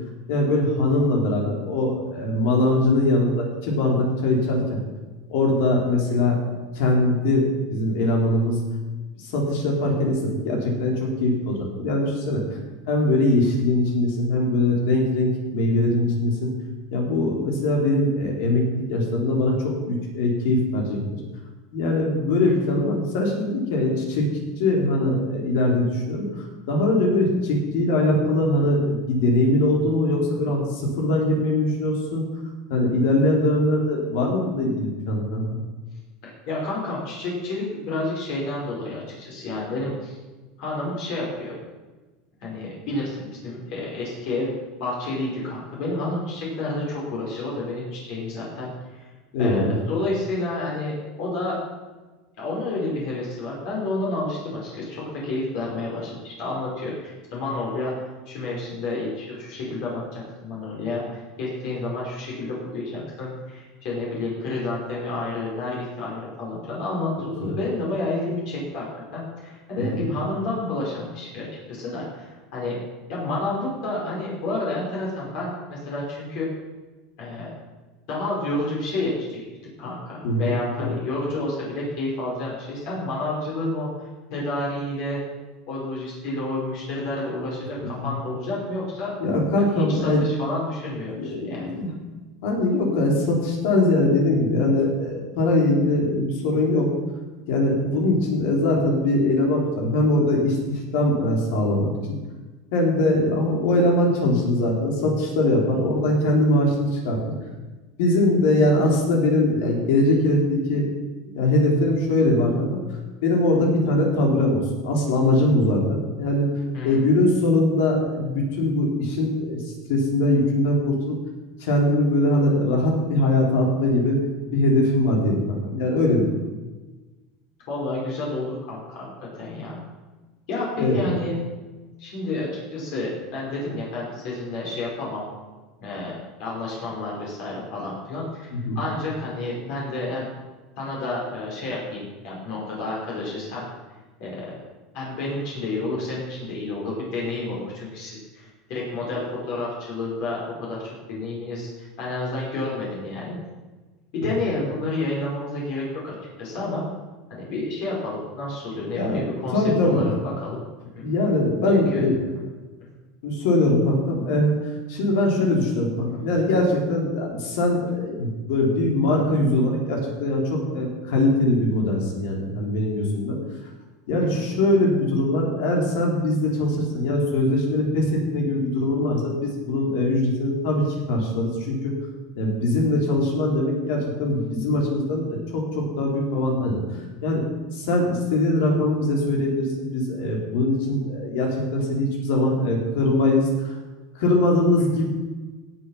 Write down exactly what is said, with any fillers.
Yani böyle hanımla beraber o e, manavcının yanında iki bardak çay içerken orada mesela kendi bizim elemanımız satış yaparken izlemek gerçekten çok keyifli olacaktır. Yani düşünsene, hem böyle yeşilliğin içindesin hem böyle renk renk meyvelerin içindesin. Ya bu mesela benim e, emeklilik yaşlarında bana çok büyük e, keyif verecektir. Yani böyle bir planım var. Sen şimdi dedin ki yani çiçekçi hani e, ileride düşünüyorum. Daha önce böyle çiçekçiyle alakalı hani bir deneyimin oldu mu, yoksa böyle hani sıfırdan girmeyi mi düşünüyorsun? Yani ilerleyen dönemlerde var mı bununla ilgili bir planın kanka? Ya kankam, çiçekçilik birazcık şeyden dolayı açıkçası. Yani benim hanım şey yapıyor. Hani bilirsin, bizim e, eski ev bahçeliydi kanka. Benim hanım çiçeklerle çok uğraşır. O da benim çiçeğim zaten. E, Eyvallah. Dolayısıyla hani o da, ya onun öyle bir hevesi var. Ben de ondan alıştım açıkçası. Çok da keyif vermeye başladı. İşte anlatıyor. İşte Manolya şu mevsimde yetişiyor. Şu şekilde bakacaksın Manolya. Kestiğin zaman şu şekilde budayacaksın. İşte ne bileyim, krizantemi ayrı, nergisi ayrı falan filan anlattı Çok durdu. iyi. Benim de bayağı ilgimi çekti hakikaten. Ya Hı dediğim hı. gibi hanımdan bulaşan bir şey açıkçası da. Hani ya manavlık da hani bu arada enteresan. Ben mesela çünkü daha az yorucu bir şey ya çiçekçilik kanka. Hı hı. Veya Evet. hani yorucu olsa bile keyif alacağım bir şey. Sen manavcılığın o tedariğiyle, o lojistiğiyle, o müşterilerle uğraşacak kafan olacak mı, yoksa Ya hani hiç kankam yani, satış falan düşünmüyor musun yani? e, hani yok yani satıştan ziyade dediğim gibi yani e, parayla ilgili bir sorun yok. Yani bunun için e, zaten bir eleman tutarım. Hem orada istihdam e, sağlamak için. Hem de o o eleman çalışır zaten. Satışları yapar. Oradan kendi maaşını çıkartır. Bizim de yani aslında benim yani gelecek hedefteki yani hedeflerim şöyle var kankam. Benim orada bir tane taburem olsun. Asıl amacım bu zaten. Yani e, Hmm. günün sonunda bütün bu işin e, stresinden, yükünden kurtulup kendimi böyle hani rahat bir hayata atma gibi bir hedefim var diyelim kankam. Yani öyle bir durum. Vallahi güzel olur kanka, hakikaten ya. Ya peki Eyvallah. yani, şimdi açıkçası ben dedim ya, ben sizinle şey yapamam. Ee, Anlaşmam var vesaire falan filan. Hı hı. Ancak hani ben de hem sana da e, şey yapayım, yani bu noktada arkadaşız, hem e, hem benim için de iyi olur, senin için de iyi olur, bir deneyim olur. Çünkü siz direkt model fotoğrafçılığında o kadar çok deneyiminiz ben en azından görmedim yani. Bir Hı hı. deneyelim, bunları yayınlamamıza gerek yok açıkçası, ama hani bir şey yapalım, nasıl oluyor ne Ya bileyim, bir tabii konsept tabii. olarak bakalım. Hı hı. Yani ben Çünkü e, söylüyorum kankam. Ee, şimdi ben şöyle düşünüyorum kankam. Yani gerçekten yani sen e, böyle bir marka yüzü olarak gerçekten yani çok e, kaliteli bir modelsin yani hani benim gözümde. Yani şöyle bir durum var. Eğer sen bizle çalışırsan yani sözleşmeli pes etme gibi bir durumun varsa biz bunun e, ücretini tabii ki karşılarız. Çünkü e, bizimle çalışman demek gerçekten bizim açımızdan e, çok çok daha büyük avantajlar. Yani sen istediğin rakamı bize söyleyebilirsin. Biz e, bunun için e, gerçekten seni hiçbir zaman e, kırmayız. Kırmadığımız gibi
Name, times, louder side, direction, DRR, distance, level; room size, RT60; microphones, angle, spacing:
voice 1, 0.3-4.8 5.3-6.4 6.7-8.6 9.2-12.6 12.9-16.5 16.9-21.0 21.7-24.3 24.6-32.2 32.7-35.4 49.3-49.8 67.4-67.5 69.8-69.9 80.2-80.5 80.8-80.9 88.0-88.1 89.2-90.3 91.2-91.9 92.4-96.9 97.5-101.9 102.7-107.2 108.0-110.9 111.2-112.8 113.2-116.5 116.8-119.6 119.9-121.2 121.6-124.2 124.5-126.4 130.8-131.1 138.5-138.8 159.0-159.2 159.5-160.1 161.0-162.2 163.2-164.6 164.9-173.4 174.1-181.9 182.4-186.8 187.2-187.4 187.7-193.8 194.1-195.0, left 1 dB, 75° left, 0 dB, 4.2 m, -22 dB
voice 2, 36.2-40.2 40.6-41.6 42.4-44.5 44.8-49.0 49.4-51.6 52.4-57.9 58.3-68.8 69.1-72.8 73.1-76.5 77.2-77.5 78.1-79.4 79.8-83.9 84.3-85.2 85.7-89.1 89.6-91.7 116.7-117.3 127.7-129.1 129.3-129.8 130.5-131.4 132.0-135.2 135.8-136.1 136.4-140.3 140.8-143.7 144.2-144.5 144.9-153.4 154.1-156.9 157.3-160.6 160.9-161.0 161.7-162.0 174.3-174.4, left 2 dB, 60° left, -4 dB, 5.2 m, -30 dB
17.0 x 8.1 x 5.7 m, 1.2 s
supercardioid pair, 140°, 0 cm